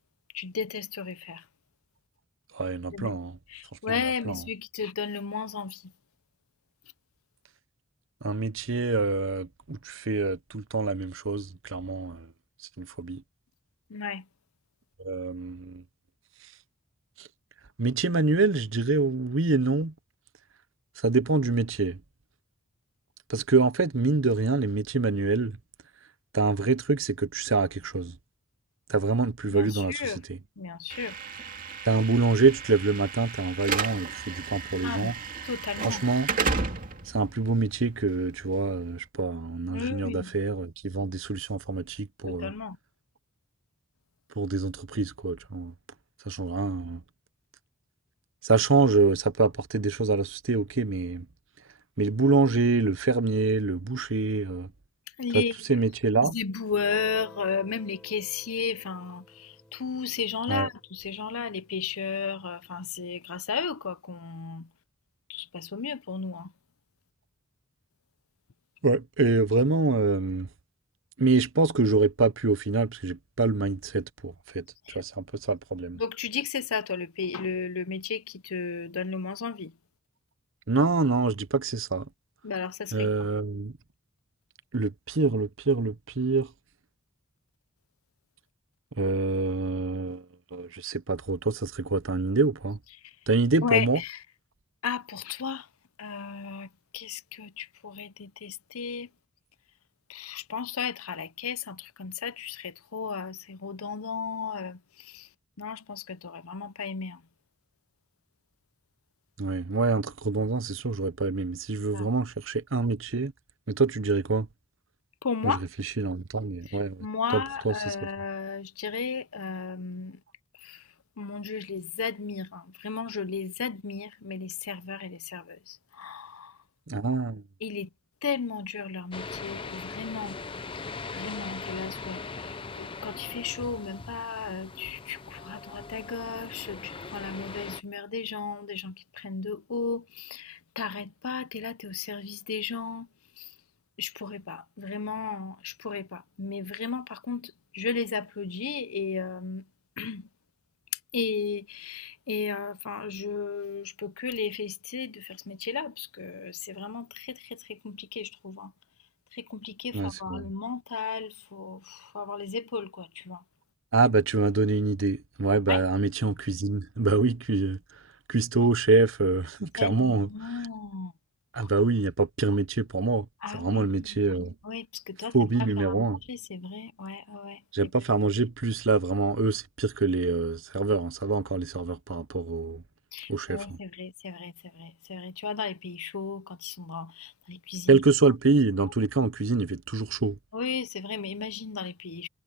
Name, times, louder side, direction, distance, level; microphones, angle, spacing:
voice 1, 0.3-1.4 2.9-3.2 3.5-5.9 13.9-14.3 29.5-30.2 30.6-31.2 34.8-35.1 35.4-36.1 39.7-40.4 42.2-42.8 55.2-55.6 56.2-64.7 65.3-66.5 74.9-75.0 75.9-79.7 82.4-83.3 93.0-93.1 93.6-94.2 94.8-95.7 96.0-99.1 100.1-105.3 105.6-107.2 111.8-112.1 115.2-115.6 116.7-120.2 120.6-120.8 121.2-126.6 127.6-127.9 128.2-130.4 130.7-130.8 131.1-143.1 143.4-143.5 144.0-149.7 150.0-150.3 151.1-158.7 159.3-163.4 165.7-165.8 169.8-171.1 171.6-171.7 173.4-175.5 175.8-177.6 183.1-188.0 190.5-192.3, left 6 dB, 85° left, 0.8 m, -34 dB
voice 2, 2.5-3.3 3.9-4.0 4.3-4.4 8.2-12.3 12.8-13.2 15.0-15.8 17.2-17.3 17.8-19.9 21.0-22.0 23.3-25.6 26.3-28.1 28.9-30.0 31.8-35.1 35.8-36.3 37.1-42.5 44.4-45.7 46.3-47.0 48.4-51.3 52.0-54.7 55.3-55.4 55.7-56.3 60.5-60.7 68.8-70.5 71.2-76.0 80.7-82.1 82.9-83.7 84.7-86.5 89.0-90.2 90.5-92.8 93.3-94.0 109.4-113.3 113.7-114.5 115.4-115.5 116.0-117.0 117.3-117.9 126.9-127.4 159.9-160.5 163.9-167.8 168.3-170.3 171.5-173.3 173.5-174.5 175.3-176.2 177.7-182.8 183.3-183.6 187.9-190.4, right 3 dB, 65° right, 1.0 m, -25 dB
Slam / Alarm, 30.9-39.0, right 5 dB, 40° right, 2.4 m, -34 dB
Guitar, 56.7-63.3, equal, 5° left, 6.0 m, -54 dB
sound 1, 129.1-137.8, left 4 dB, 25° left, 0.5 m, -40 dB
head